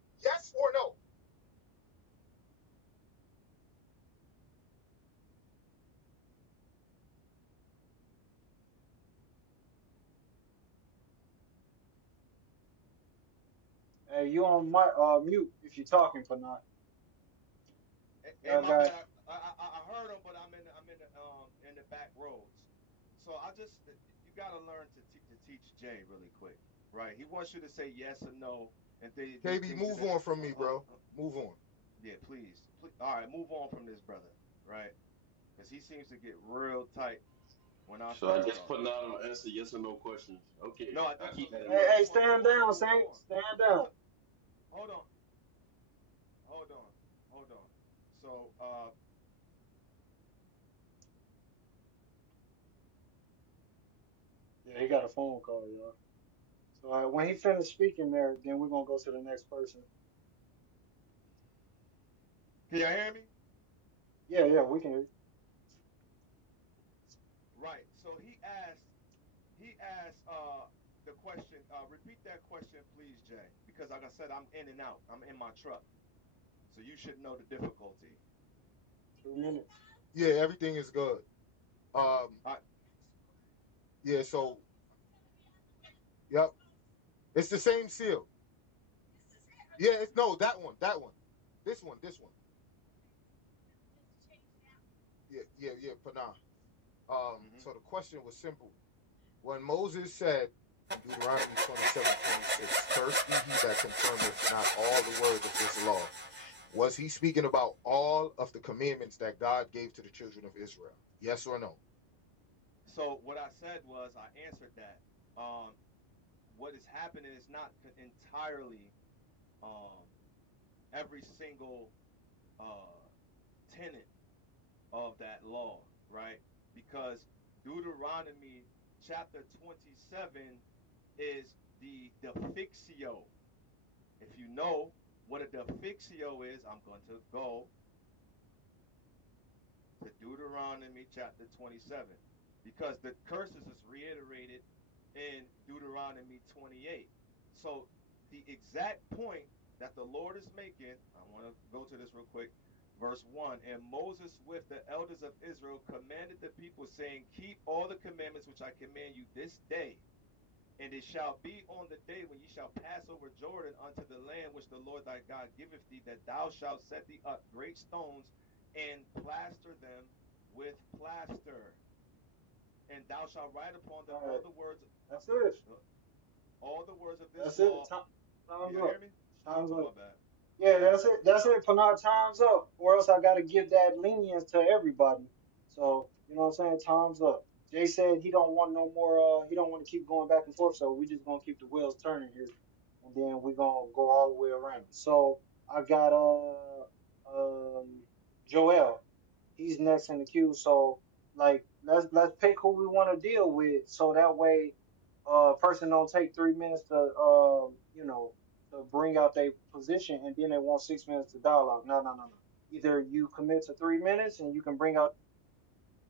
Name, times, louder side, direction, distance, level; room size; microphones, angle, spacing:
voice 1, 0.2-0.9 29.4-30.8 31.1-31.5 79.4-81.2 81.9-82.4 84.0-84.6 85.8-85.9 86.3-86.5 87.3-88.2 89.7-91.1 91.7-92.2 94.7-94.8 95.3-96.3 97.1-98.7 99.4-100.5 100.9-110.9 111.2-111.7, left 6 dB, 50° left, 0.6 m, -34 dB
voice 2, 14.1-15.5 15.7-16.6 18.4-18.9 41.7-43.9 54.7-55.9 56.8-59.8 64.3-65.1 79.2-79.6 174.1-174.4 175.3-175.6 177.4-178.0 178.5-179.0 179.5-179.9 180.6-185.3 185.8-186.0 186.3-187.4 187.7-192.5 193.0-195.4 195.7-196.9 197.3-198.0 198.5-199.0 199.6-201.0 201.4-204.7 205.3-208.3 208.7-212.4 212.7-215.1, right 7 dB, 85° right, 1.2 m, -28 dB
voice 3, 18.2-22.5 23.2-23.8 24.4-24.9 25.4-26.5 26.9-28.7 29.0-30.1 30.4-30.7 32.0-34.3 34.6-34.9 35.6-37.2 37.9-38.7 40.9-43.2 43.7-43.8 44.7-45.0 46.5-46.9 47.3-47.7 48.1-48.9 62.7-63.3 67.5-68.8 69.6-70.7 71.2-73.5 73.7-75.8 76.7-78.2 82.4-82.6 97.4-97.6 104.2-104.4 112.9-115.0 115.4-115.7 116.5-118.9 119.6-120.1 120.9-121.9 122.6-123.1 123.7-124.0 124.9-125.8 126.1-126.4 126.7-127.2 127.6-128.6 129.0-130.6 131.2-131.5 131.8-133.3 134.2-134.9 135.3-137.7 140.0-142.2 142.8-144.6 145.1-147.0 147.5-147.8 148.3-149.4 149.8-152.5 153.0-160.0 160.8-168.2 168.7-170.1 170.5-171.7 172.9-174.7 175.7-175.8 176.6-177.9 178.7-179.1 179.7-180.2, equal, 10° left, 1.1 m, -45 dB
voice 4, 38.1-41.9, right 11 dB, 70° right, 0.8 m, -38 dB
sound 1, 100.9-106.6, right 1 dB, 10° right, 0.7 m, -33 dB
2.4 x 2.2 x 3.2 m
omnidirectional pair, 1.2 m